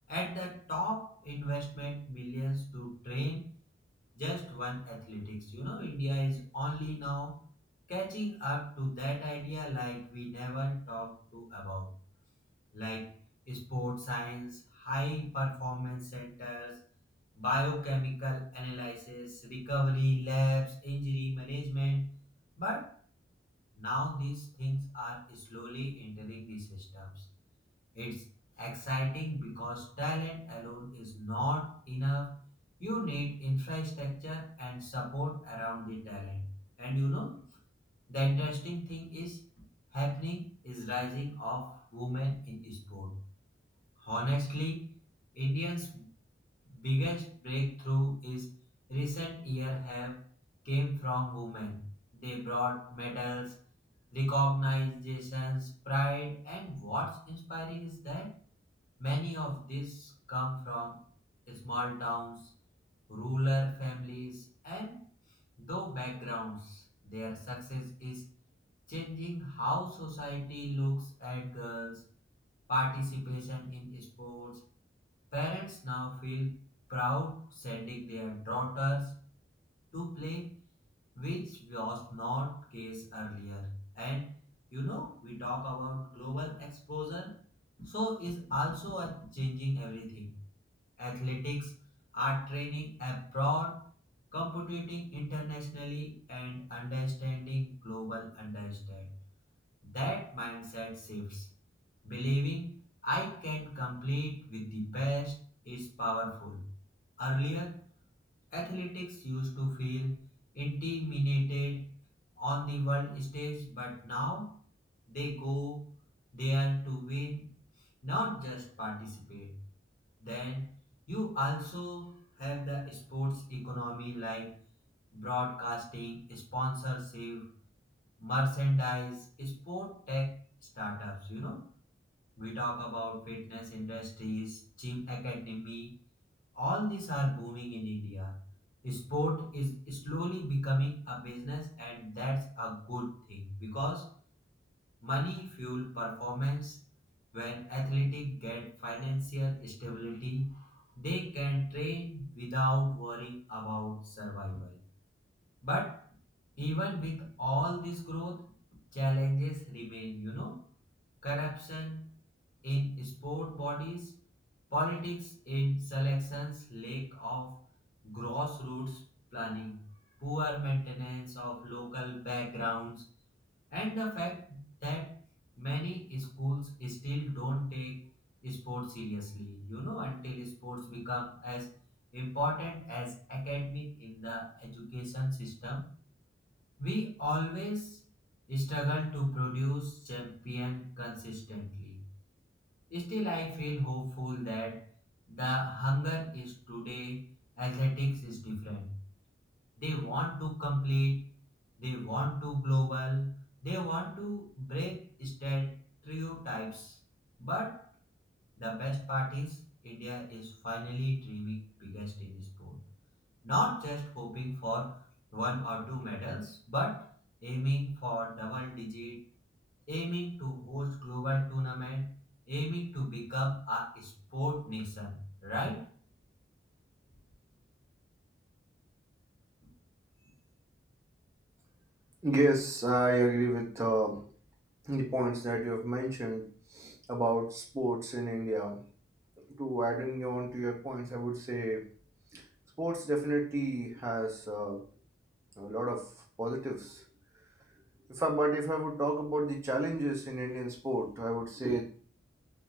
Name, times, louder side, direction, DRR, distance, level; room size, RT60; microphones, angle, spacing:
voice 1, 0.1-3.5 4.1-7.4 7.9-11.9 12.7-13.1 13.5-16.8 17.3-22.1 22.6-22.9 23.8-27.2 27.9-28.2 28.6-32.3 32.8-36.4 36.8-37.4 38.1-39.4 39.9-43.1 44.0-44.8 45.3-46.0 46.7-48.5 48.9-50.2 50.6-51.8 52.1-53.6 54.1-58.4 59.0-61.0 61.5-62.5 63.1-65.0 65.6-68.2 68.9-72.0 72.7-74.6 75.3-76.6 76.9-79.1 79.9-80.6 81.1-84.3 84.7-87.4 87.8-90.3 91.0-91.7 92.1-93.9 94.3-99.1 99.8-101.5 102.0-102.7 103.0-105.4 105.6-106.6 107.2-107.8 108.5-110.2 110.5-111.9 112.4-114.5 115.1-115.8 116.3-117.6 118.0-119.5 120.2-120.7 121.1-124.6 125.1-127.5 128.2-130.4 130.7-131.6 132.4-135.9 136.5-138.4 138.8-144.1 145.0-146.8 147.3-154.8 155.6-156.1 156.6-158.5 158.9-160.6 161.2-162.0 162.6-164.1 164.7-167.6 168.0-169.0 169.3-169.8 170.2-173.0 173.7-175.2 175.6-178.0 178.4-181.7 182.1-185.8 186.8-188.0 188.5-192.0 192.9-194.9 195.3-197.2 197.6-198.9 199.8-201.2 201.8-203.4 203.6-205.8 206.0-207.0 207.4-207.9 208.6-209.6 209.8-212.8 213.4-215.0 215.3-217.1 217.4-219.2 219.9-222.1 222.5-225.9, equal, 45° left, -3 dB, 1.0 m, -35 dB
voice 2, 232.2-234.3 234.8-238.8 239.6-241.8 242.3-242.4 242.8-244.8 245.6-246.1 246.4-247.0 248.1-251.8, right 1 dB, 15° right, 0 dB, 0.4 m, -31 dB
2.4 x 2.1 x 3.0 m, 0.43 s
head